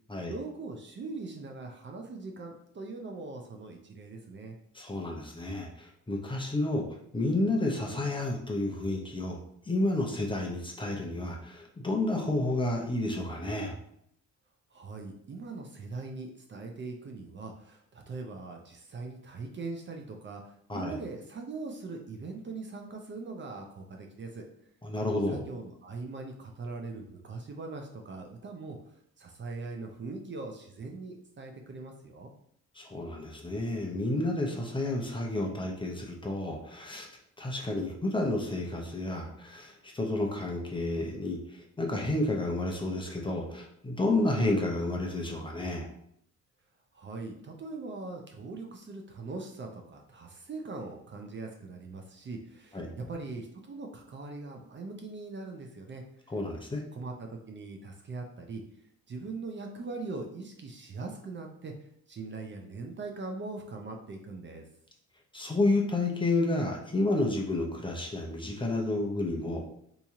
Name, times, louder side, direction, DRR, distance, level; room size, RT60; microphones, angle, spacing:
voice 1, 0.3-4.6 14.7-24.4 25.3-28.8 29.2-32.3 46.9-56.3 56.9-58.6 59.1-64.6, right 3 dB, 40° right, 2 dB, 0.6 m, -41 dB
voice 2, 4.7-6.8 7.1-9.4 9.6-13.8 20.7-21.0 24.8-25.4 32.7-37.1 37.4-45.9 52.7-52.9 56.3-56.8 65.3-69.6, left 2 dB, 15° left, 0 dB, 0.7 m, -30 dB
2.9 x 2.8 x 3.6 m, 0.70 s
cardioid pair, 90°, 30 cm